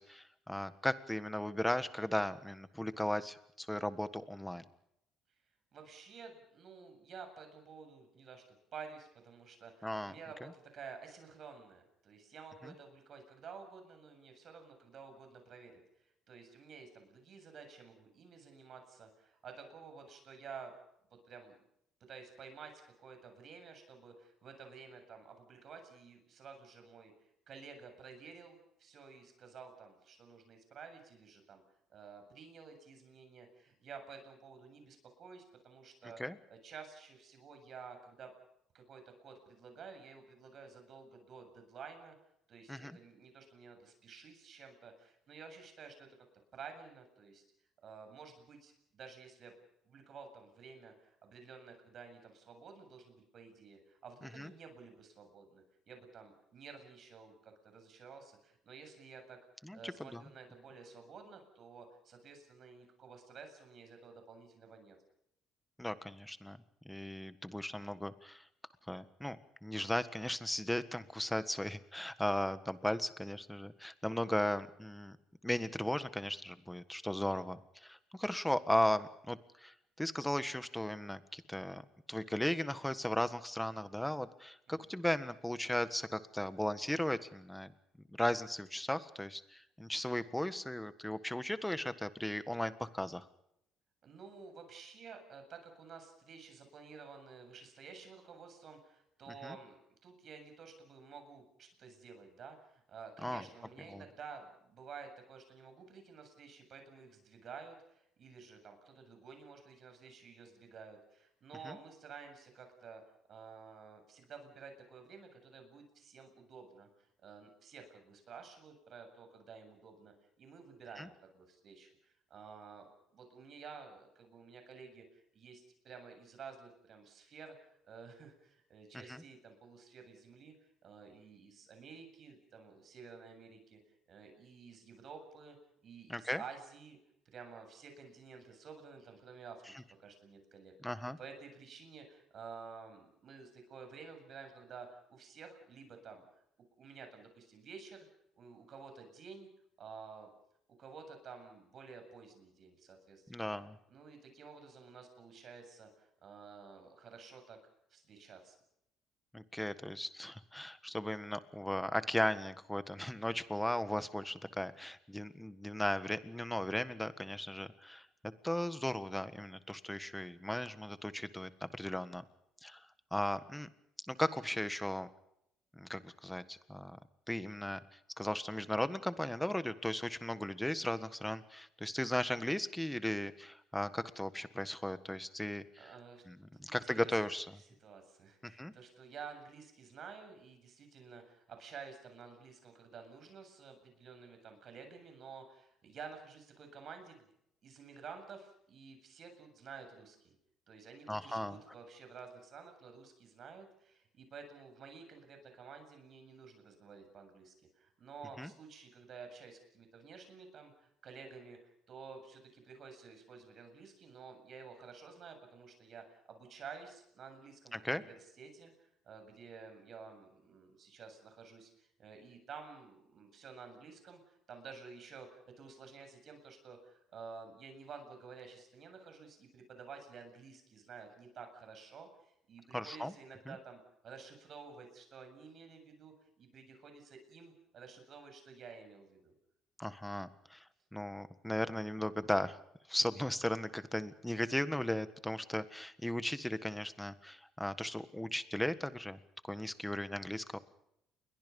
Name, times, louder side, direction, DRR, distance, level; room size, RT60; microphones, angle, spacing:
voice 1, 0.0-4.6 9.8-10.1 12.6-12.7 36.2-36.4 42.7-43.0 54.4-54.5 59.6-60.2 65.8-66.6 66.8-68.4 68.9-75.2 75.4-81.8 82.1-87.7 88.2-93.2 99.4-99.6 103.2-103.4 103.9-104.0 111.6-111.8 121.0-121.1 129.1-129.2 136.1-136.4 140.8-141.2 153.3-153.8 159.3-168.1 168.4-172.2 172.6-172.8 173.1-173.7 174.1-175.1 175.8-177.0 177.3-177.8 178.2-185.9 186.3-187.5 188.4-188.7 201.1-201.6 208.4-208.5 217.7-218.0 232.7-233.1 233.5-233.6 239.8-240.6 240.9-242.6 242.9-249.2 249.5-250.6, left 1 dB, 5° left, 12 dB, 1.6 m, -36 dB
voice 2, 5.7-8.4 8.7-15.8 16.3-20.7 21.3-21.6 22.1-27.1 27.5-31.6 31.9-36.2 36.5-38.3 38.7-42.2 42.5-46.1 46.5-47.4 47.8-49.5 49.9-59.4 59.7-65.0 74.2-74.5 84.7-85.0 94.0-113.0 113.3-116.9 117.2-121.9 122.3-122.9 123.1-130.5 130.8-133.8 134.1-135.6 135.8-137.0 137.2-140.7 141.2-146.2 146.8-148.1 148.4-149.5 149.8-150.3 150.8-153.5 153.9-157.6 157.9-158.6 185.8-186.2 186.5-187.1 187.8-197.2 197.6-200.3 200.7-239.3, right 5 dB, 50° right, 6 dB, 7.8 m, -52 dB
29.0 x 23.0 x 5.4 m, 0.78 s
cardioid pair, 125°, 0 cm